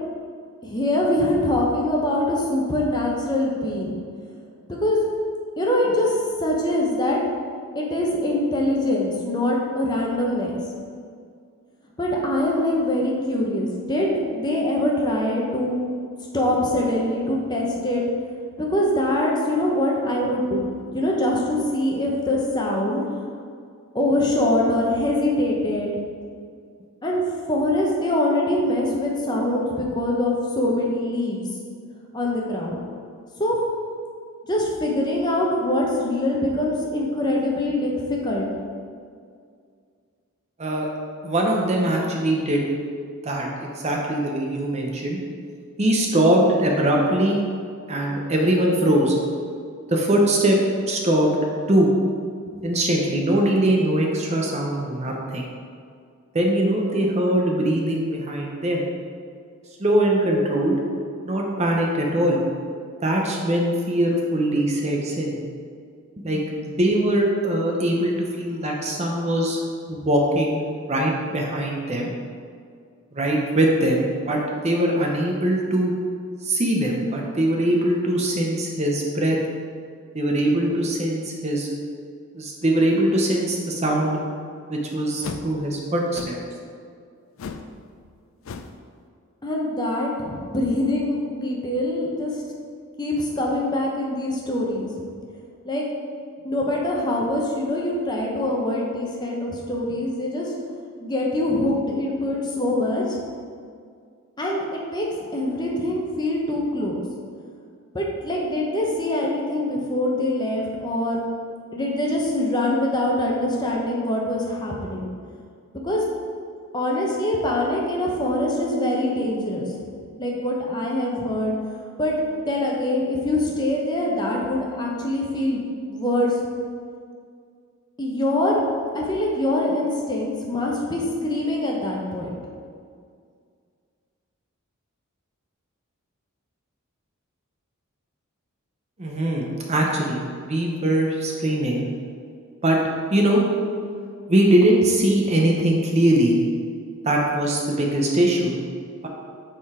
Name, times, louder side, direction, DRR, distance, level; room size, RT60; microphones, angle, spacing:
voice 1, 0.6-4.0 4.7-5.0 5.6-7.2 7.7-10.6 12.0-15.8 16.3-18.0 18.6-20.7 20.9-23.0 23.9-25.9 27.0-27.2 27.5-31.5 32.1-32.8 33.4-33.6 34.5-38.5 89.4-92.3 93.0-94.9 95.6-95.9 96.4-100.5 101.0-103.2 104.4-105.1 105.3-107.0 107.9-111.2 111.7-115.0 115.8-116.0 116.7-119.7 120.2-121.5 122.0-122.2 122.5-125.6 125.9-126.3 128.0-128.6 128.9-132.3, left 1 dB, 20° left, -2 dB, 0.8 m, -23 dB
voice 2, 41.2-42.7 43.2-45.2 45.8-47.4 47.9-49.1 49.9-50.6 50.9-51.4 51.7-51.9 52.6-55.5 56.3-58.9 59.8-60.8 61.2-62.4 63.0-65.4 66.2-69.6 69.9-70.6 70.9-72.1 73.1-75.9 76.4-79.4 80.1-81.7 82.3-84.2 84.7-86.4 139.0-141.9 142.6-142.8 143.1-143.4 144.3-146.4 147.0-148.5 149.0-149.1, right 1 dB, 30° right, 0 dB, 0.7 m, -21 dB
sound 1, 85.2-85.5 86.1-86.5 87.4-87.7 88.0-88.2 88.4-88.8, left 4 dB, 65° left, 0.4 m, -35 dB
6.7 x 3.8 x 4.8 m, 2.2 s
head